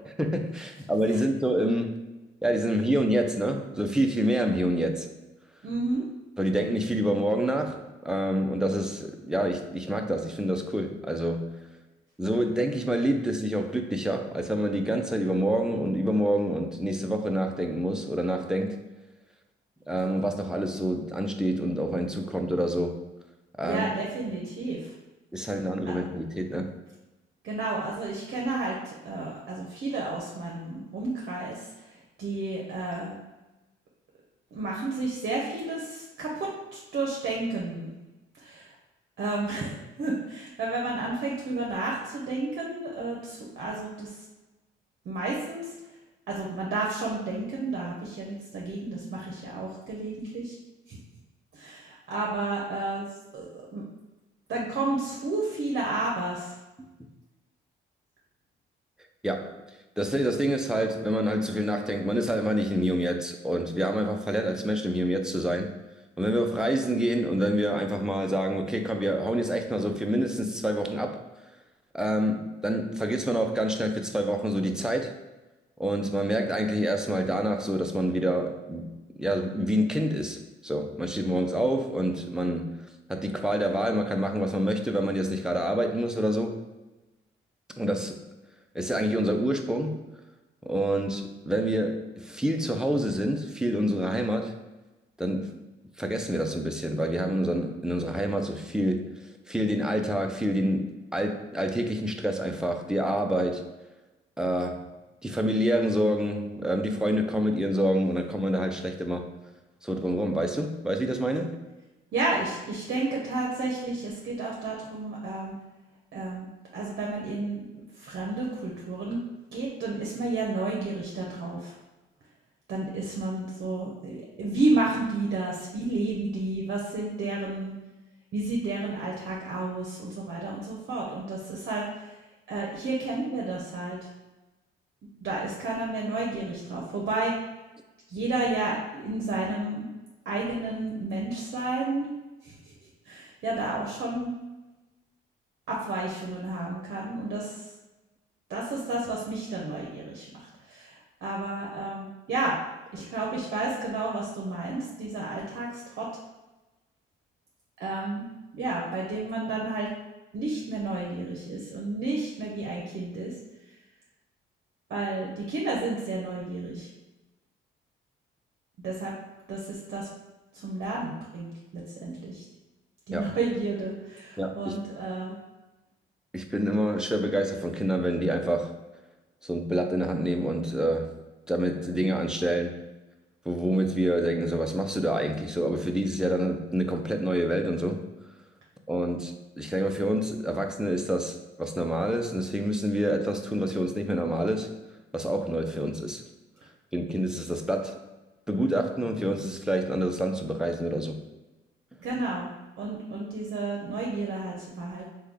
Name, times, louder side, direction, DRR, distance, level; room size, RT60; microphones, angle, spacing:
voice 1, 0.1-2.0 2.4-5.1 6.4-11.6 12.2-18.9 19.9-23.0 23.6-23.9 25.3-26.8 56.8-56.9 59.2-59.6 60.0-65.7 66.2-71.2 71.9-75.2 75.8-82.8 83.1-86.6 87.8-88.2 88.7-90.1 90.6-94.6 95.2-95.6 96.0-103.6 104.4-104.9 105.2-109.3 109.8-111.6 173.1-173.3 174.4-174.8 176.3-178.7 179.4-181.1 181.5-182.8 183.5-188.0 188.9-194.7 195.1-196.2 196.9-198.1 198.5-201.2, equal, 5° right, 3 dB, 0.4 m, -27 dB
voice 2, 5.6-6.0 23.6-24.9 25.8-25.9 27.4-31.7 32.2-33.1 34.5-37.9 38.4-38.7 39.2-44.1 45.1-45.7 46.3-50.5 50.9-51.0 51.5-53.1 53.3-53.8 54.5-56.5 112.1-115.5 116.1-117.6 118.0-119.2 119.5-121.7 122.7-127.7 128.3-132.1 132.5-134.0 135.2-137.3 138.1-139.9 140.3-142.1 142.4-142.7 143.1-144.4 145.7-147.6 148.5-152.6 152.9-156.1 157.8-158.2 158.5-159.9 160.3-163.3 164.9-166.9 168.8-169.1 169.5-170.1 170.6-172.4 173.1-175.4 202.0-202.5 202.8-205.1, right 2 dB, 55° right, -3 dB, 0.7 m, -31 dB
3.1 x 2.2 x 3.6 m, 1.1 s
cardioid pair, 90°, 20 cm